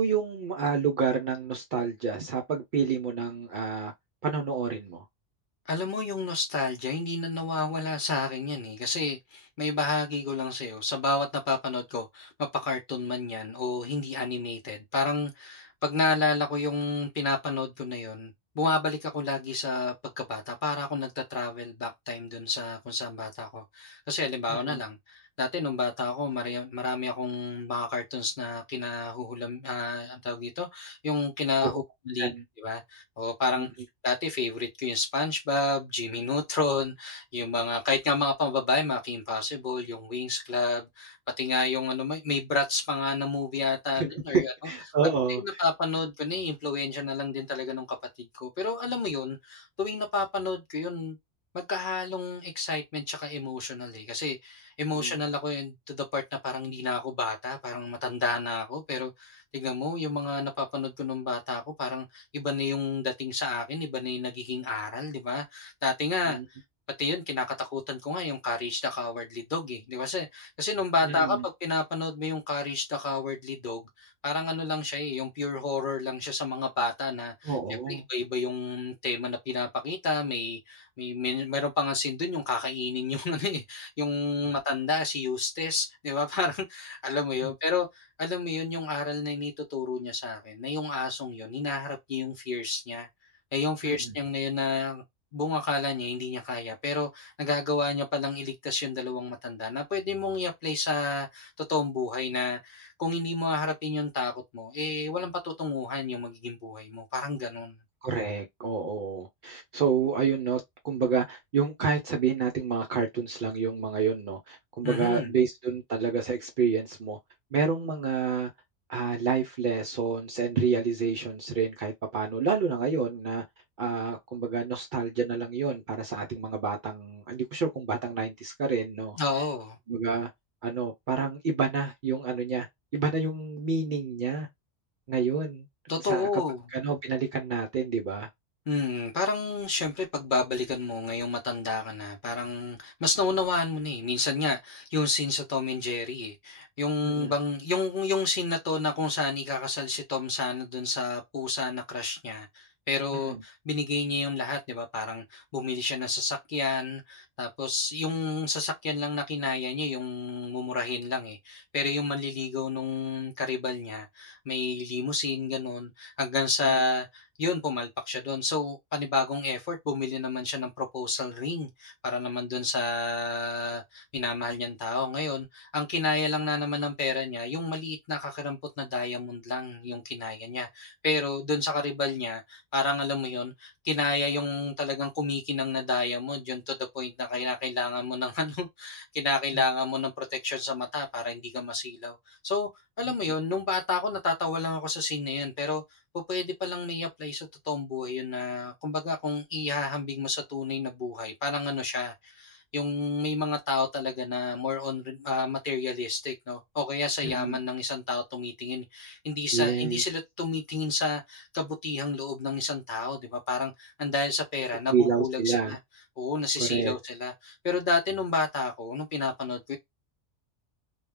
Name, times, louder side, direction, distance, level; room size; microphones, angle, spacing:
voice 1, 0.0-3.9 4.2-5.0 24.5-24.8 31.6-31.7 32.2-32.4 33.6-33.7 43.9-44.1 44.3-45.4 54.9-55.1 66.3-66.4 71.0-71.4 77.4-78.0 87.4-87.5 93.8-94.2 108.0-117.2 117.5-118.5 118.9-123.4 123.8-129.2 129.9-130.3 130.6-132.7 132.9-134.5 135.1-135.7 136.0-136.3 136.7-138.3 147.0-147.3 153.1-153.4 166.6-166.7 189.5-189.6 193.1-193.2 207.2-207.6 209.5-210.0 214.9-215.8 216.7-216.9, right 6 dB, 55° right, 0.6 m, -29 dB
voice 2, 5.7-32.3 32.6-33.7 34.0-44.5 45.4-51.2 51.5-66.4 67.0-77.6 77.9-93.1 93.5-95.0 95.3-107.7 114.8-115.3 129.2-129.8 135.9-136.6 138.7-192.7 193.0-195.8 196.1-215.8 216.2-219.8, left 4 dB, 55° left, 0.7 m, -30 dB
2.3 x 2.1 x 3.3 m
omnidirectional pair, 1.2 m